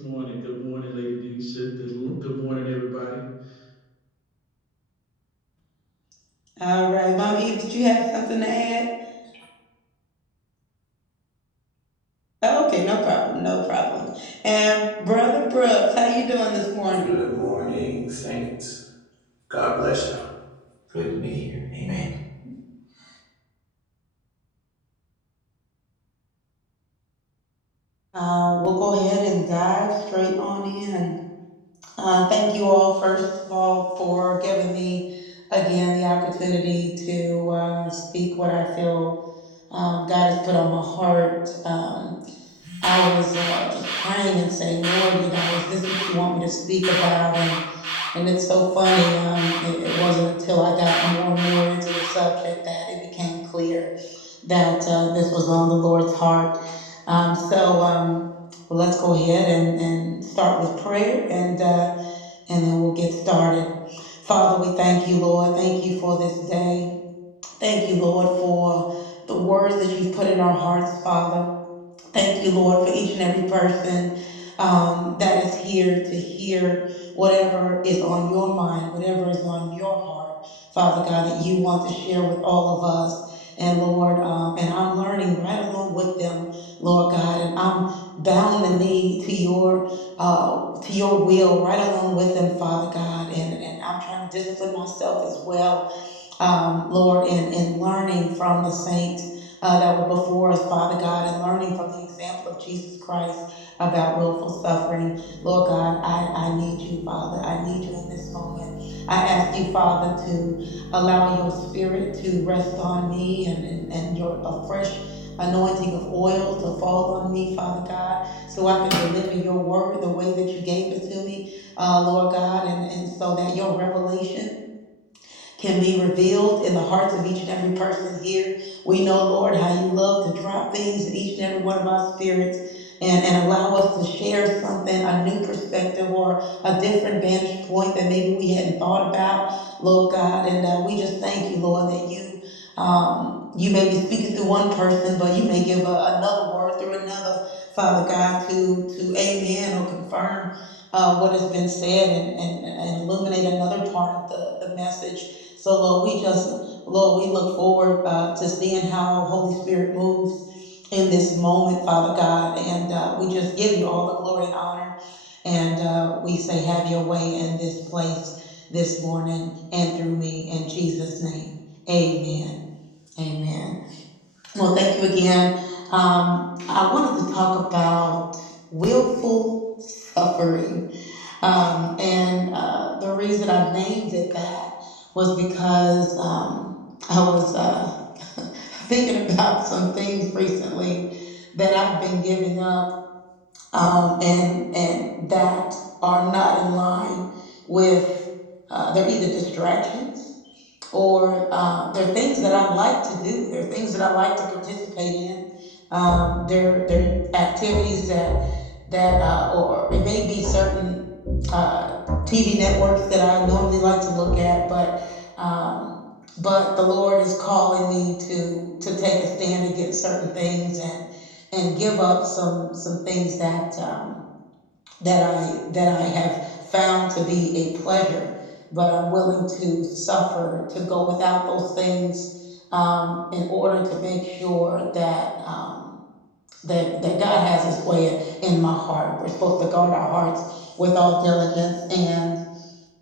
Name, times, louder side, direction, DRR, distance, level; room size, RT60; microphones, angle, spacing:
voice 1, 0.0-3.6, right 1 dB, 25° left, -8 dB, 0.9 m, -30 dB
voice 2, 6.6-8.8 12.4-14.0 14.4-17.1 28.1-31.1 32.0-33.2 33.5-35.0 35.5-39.1 39.7-41.3 41.6-42.1 42.8-43.7 44.0-45.8 46.1-47.6 48.1-51.8 52.1-52.8 53.2-53.8 54.5-56.5 57.1-58.2 58.7-61.9 62.5-63.6 64.3-66.9 67.6-68.8 69.3-71.5 72.1-74.1 74.6-76.7 77.2-80.2 80.8-83.1 83.6-86.4 86.8-87.8 88.2-89.8 90.2-90.6 90.9-95.1 95.5-95.8 96.4-99.1 99.6-101.7 102.2-102.3 102.7-102.8 103.1-103.3 103.8-104.3 104.6-105.1 105.4-108.0 108.3-108.5 109.1-110.5 110.9-114.3 114.7-114.9 115.4-116.5 116.8-118.1 118.6-121.4 121.8-124.5 125.6-128.5 128.9-132.5 133.0-135.4 135.7-136.3 136.6-139.4 139.8-142.3 142.8-143.2 143.5-147.3 147.8-149.8 150.1-150.4 150.9-155.1 155.7-156.4 156.9-160.3 160.9-164.9 165.4-168.1 168.7-169.5 169.7-171.3 171.9-172.4 173.2-173.6 174.5-175.5 175.9-176.4 176.7-178.1 178.7-179.5 180.2-180.8 181.4-184.7 185.2-185.3 185.5-186.6 187.1-187.8 188.9-191.0 191.6-192.8 193.7-195.0 195.3-195.6 196.0-197.2 197.7-198.0 198.7-199.3 199.6-200.1 200.9-202.9 203.2-204.3 205.0-205.3 205.9-208.3 208.9-210.9 211.5-211.8 212.3-214.9 215.4-215.8 216.4-219.1 219.4-220.9 221.5-224.0 225.0-226.3 226.7-228.2 228.7-232.1 232.7-235.7 236.7-238.1 238.4-240.3 240.8-242.3, equal, 5° left, -6 dB, 0.5 m, -20 dB
voice 3, 16.9-18.8 19.5-20.3 20.9-22.1 22.4-22.6 22.9-23.1, equal, 50° right, -14 dB, 0.9 m, -26 dB
Alarm, 42.6-44.1 44.8-46.1 46.8-48.1 48.8-50.1 50.8-52.1, right 2 dB, 70° right, 0.6 m, -25 dB
sound 1, 103.8-121.4, left 1 dB, 65° left, 0.6 m, -36 dB
sound 2, 206.1-206.2 206.9-207.0 207.7-207.9 208.3-208.4 209.1-209.2 209.9-210.0 210.4-210.6 211.3-211.4 212.1-212.2 212.6-212.8 213.4-213.6 214.3-214.4, equal, 20° right, 1.1 m, -21 dB
3.4 x 2.1 x 2.2 m, 1.1 s
head